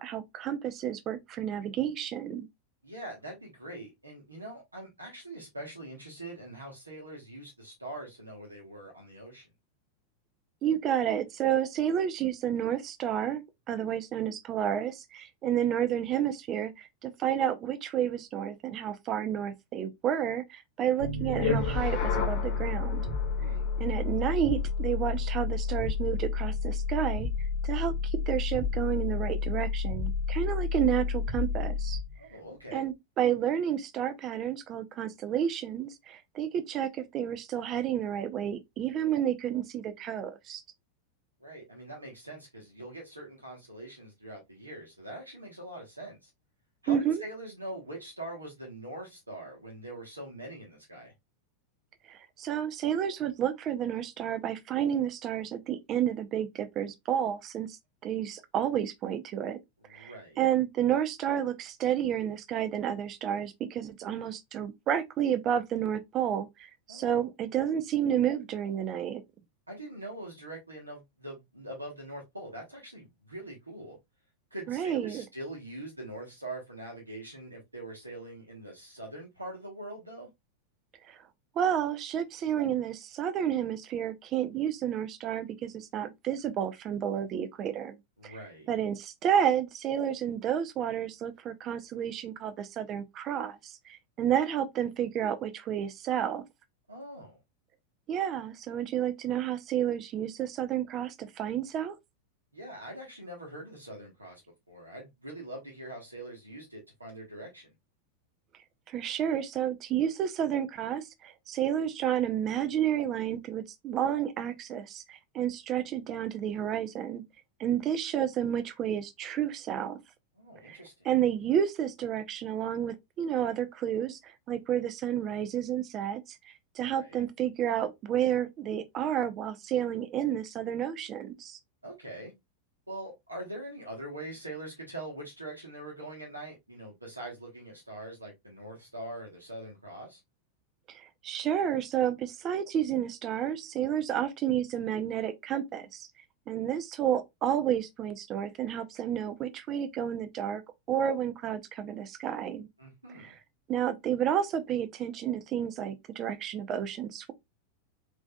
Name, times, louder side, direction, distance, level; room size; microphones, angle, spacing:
voice 1, 0.0-2.5 10.6-23.0 23.8-32.0 32.7-40.6 46.9-47.2 52.1-59.6 59.9-69.2 74.7-75.2 81.1-81.2 81.6-88.0 88.2-88.3 88.7-96.4 98.1-101.9 108.9-117.2 117.6-120.0 120.6-120.8 121.0-131.6 140.9-146.1 146.5-150.6 150.9-152.7 153.2-153.3 153.7-157.3, right 10 dB, 35° right, 0.6 m, -31 dB
voice 2, 2.8-9.5 23.4-23.7 32.2-32.8 41.4-46.3 46.8-51.1 59.8-60.4 66.9-67.2 69.7-74.0 74.5-80.3 88.2-88.7 96.9-97.4 102.5-104.4 104.7-107.7 120.3-120.9 126.8-127.2 131.8-132.3 132.9-140.2 152.8-153.3, right 1 dB, 80° right, 1.2 m, -43 dB
sound 1, 21.0-32.1, left 5 dB, 50° left, 1.5 m, -30 dB
4.0 x 3.4 x 2.3 m
figure-of-eight pair, 90°, 0 cm